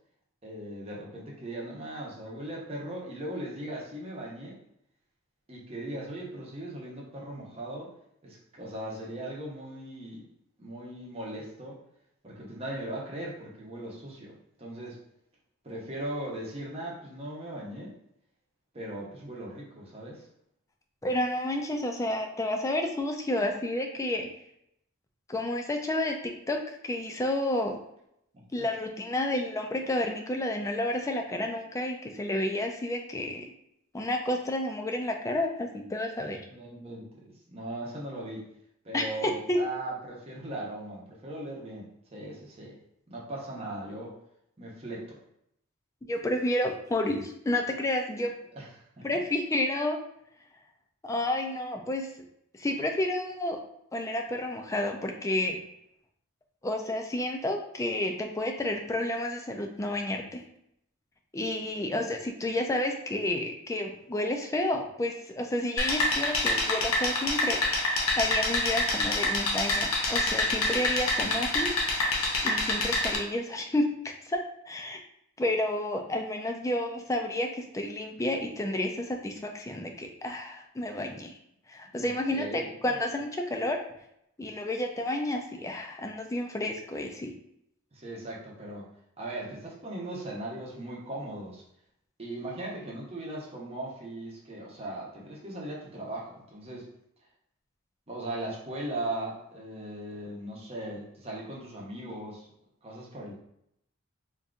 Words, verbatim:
eh, de repente que digan, no más, o sea, huele a perro, y luego les diga, sí me bañé, y que digas, oye, pero sigues oliendo a perro mojado, es, o sea, sería algo muy, muy molesto, porque pues nadie me va a creer, porque huelo sucio. Entonces, prefiero decir, nah, pues no me bañé, pero pues huelo rico, ¿sabes? Pero no manches, o sea, te vas a ver sucio, así de que, como esa chava de TikTok que hizo la rutina del hombre cavernícola de no lavarse la cara nunca y que se le veía así de que una costra de mugre en la cara, así te vas a ver. No inventes. No, eso no lo vi. Pero, ah, prefiero el aroma, prefiero oler bien. Sí, sí, sí. No pasa nada, yo me fleto. Yo prefiero morir. No te creas, yo prefiero. Ay, no, pues sí prefiero oler a perro mojado porque, o sea, siento que te puede traer problemas de salud no bañarte. Y, o sea, si tú ya sabes que, que hueles feo, pues, o sea, si yo ya quiero que huela feo siempre, haría mis días como de ermitaña. O sea, siempre haría home office y siempre estaría yo sola en mi casa. Pero al menos yo sabría que estoy limpia y tendría esa satisfacción de que, ah, me bañé. O sea, imagínate Sí. cuando hace mucho calor y luego ya te bañas y ah, andas bien fresco y así. Sí, exacto, pero a ver, te estás poniendo escenarios muy cómodos. Y imagínate que no tuvieras home office, que, o sea, tendrías que salir a tu trabajo. Entonces, o sea, la escuela, eh, no sé, salir con tus amigos, cosas por el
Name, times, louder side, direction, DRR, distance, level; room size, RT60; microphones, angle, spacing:
voice 1, 0.4-4.6 5.5-7.9 8.2-10.3 10.6-11.8 12.2-15.0 15.6-18.0 18.7-20.3 28.3-28.4 36.5-38.4 38.8-42.7 43.1-44.2 44.6-45.2 48.5-48.7 49.0-49.1 82.0-82.7 87.9-88.9 89.2-91.6 92.2-96.9 98.1-102.5 102.8-103.3, right 1 dB, 30° right, -4 dB, 0.8 m, -38 dB
voice 2, 21.0-24.3 25.3-26.6 26.8-27.8 28.5-33.5 33.9-36.4 38.9-39.6 46.0-48.3 49.0-50.0 51.0-52.1 52.5-53.6 53.9-55.6 56.6-60.4 61.3-67.8 68.2-71.7 72.4-73.9 74.2-75.0 75.4-81.4 81.7-83.8 84.4-87.3, left 1 dB, 15° left, 3 dB, 0.3 m, -30 dB
sound 1, 65.8-73.2, left 2 dB, 85° left, 0.7 m, -27 dB
3.6 x 2.7 x 2.4 m, 0.76 s
head